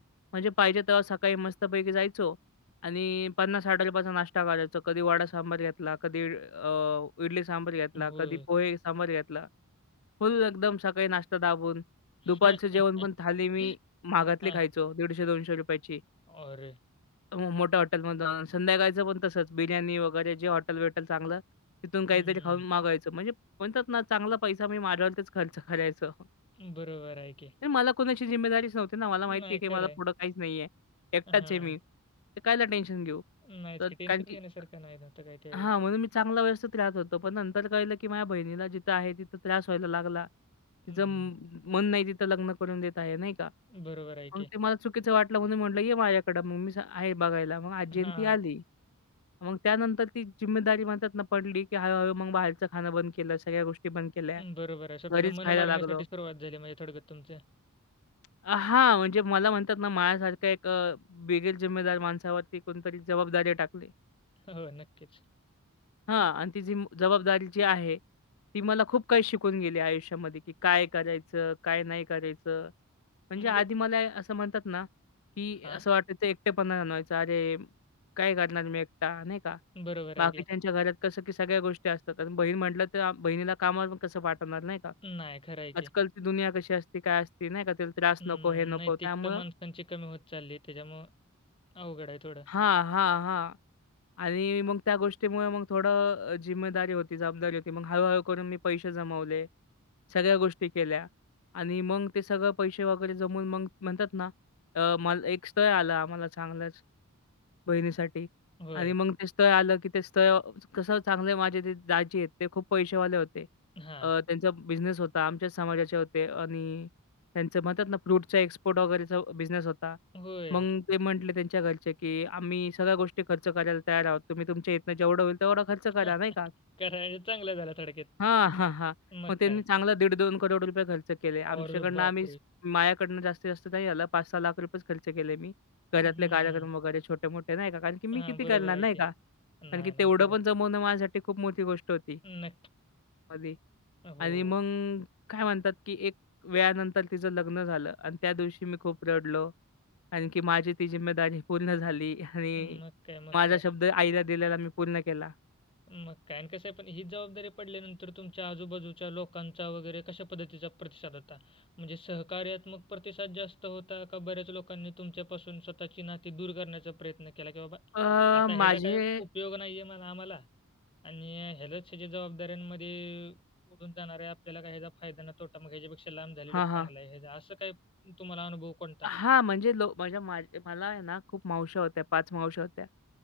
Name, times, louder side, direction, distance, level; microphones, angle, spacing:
voice 1, 0.3-2.4 2.8-9.5 10.2-11.8 12.3-13.8 14.0-16.0 17.3-21.4 21.9-23.3 23.6-26.1 27.6-30.7 31.1-31.8 32.4-33.2 33.8-34.2 35.5-40.3 40.9-43.5 44.3-48.6 49.4-54.4 55.1-56.0 58.4-63.9 66.1-68.0 68.5-72.7 73.3-74.9 75.4-77.7 78.2-79.6 80.2-84.9 85.9-89.4 92.5-93.5 94.2-99.5 100.1-101.1 101.5-104.3 104.7-106.7 107.7-108.3 108.7-113.5 114.0-116.9 117.3-120.0 120.5-126.5 128.2-128.9 129.3-132.3 132.6-135.5 135.9-138.2 138.5-139.1 139.7-142.2 143.3-143.6 144.2-146.1 146.4-149.5 150.1-152.8 153.3-155.3 167.9-169.2 176.5-176.9 179.0-182.9, left 6 dB, 75° left, 0.5 m, -29 dB
voice 2, 7.9-8.5 12.2-13.1 13.6-13.7 14.4-14.6 16.3-16.8 22.1-22.6 26.6-27.5 29.3-30.0 31.3-31.7 33.4-35.7 40.8-41.3 43.7-44.5 47.9-48.4 54.4-57.4 64.5-65.2 73.3-73.6 75.6-75.8 79.7-80.4 85.0-85.9 88.2-91.1 91.7-92.5 108.6-108.9 113.8-114.1 120.1-120.7 126.0-126.1 126.8-128.1 129.1-129.6 131.4-132.4 136.0-136.7 138.1-139.0 139.6-140.3 142.2-142.6 144.0-144.5 152.6-153.6 155.9-167.8 168.3-170.5 171.0-173.4 173.7-177.8 178.0-179.1, left 2 dB, 25° left, 3.2 m, -41 dB
head